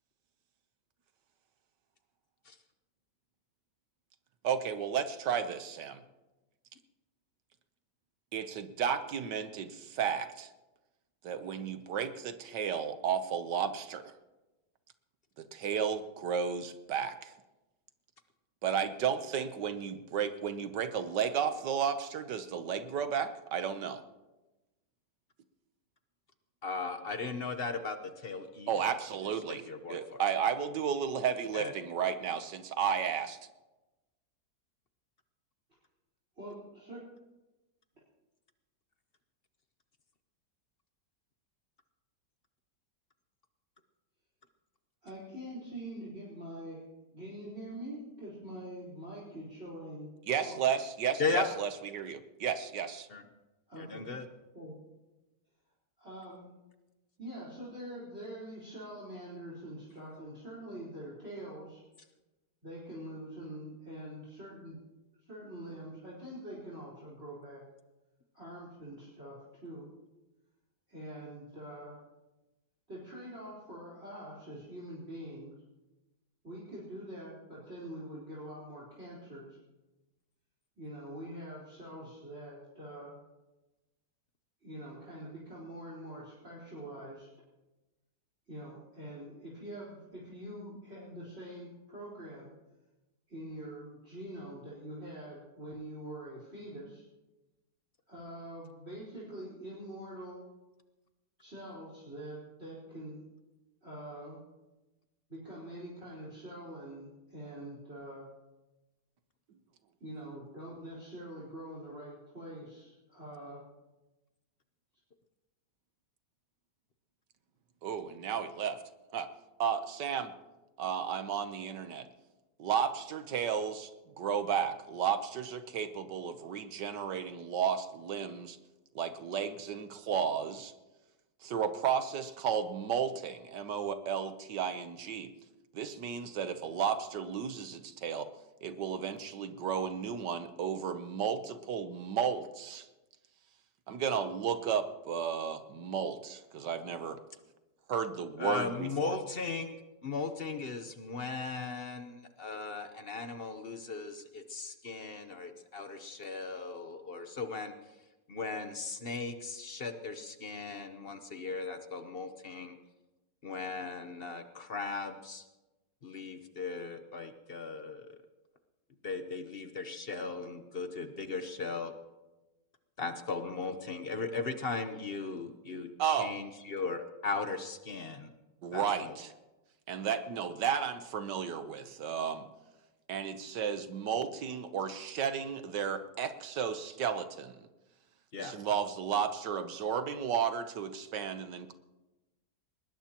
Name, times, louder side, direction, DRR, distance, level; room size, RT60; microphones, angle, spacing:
voice 1, 4.4-6.0 8.3-10.5 11.2-14.1 15.4-17.3 18.6-24.0 28.7-29.6 29.9-33.4 50.3-53.1 117.8-118.8 119.1-119.3 119.6-120.3 120.8-122.1 122.6-123.9 124.2-128.6 128.9-130.7 131.4-135.3 135.7-138.3 138.6-142.9 143.9-147.2 147.9-149.2 176.0-176.3 178.6-179.3 179.9-182.5 183.1-187.5 188.4-191.7, right 7 dB, 85° right, 10 dB, 1.6 m, -33 dB
voice 2, 26.6-28.9 29.5-30.2 31.5-31.7 51.2-51.5 53.1-53.3 53.8-54.3 148.4-149.8 150.0-157.7 158.3-162.8 163.4-165.4 166.0-168.2 169.0-171.9 173.0-178.3 178.7-179.2 188.3-188.6, left 4 dB, 40° left, 8 dB, 1.0 m, -37 dB
voice 3, 36.4-37.1 45.0-46.8 47.1-50.6 53.7-54.1 54.5-54.8 56.0-56.5 57.2-61.8 62.6-64.8 65.2-67.6 68.3-69.9 70.9-72.0 72.9-75.5 76.4-79.6 80.8-83.2 84.6-87.3 88.5-92.5 93.3-97.0 98.1-100.4 101.4-103.2 103.8-104.4 105.3-108.3 110.0-113.7, right 1 dB, 35° right, -6 dB, 4.7 m, -45 dB
20.0 x 20.0 x 3.0 m, 1.1 s
omnidirectional pair, 1.8 m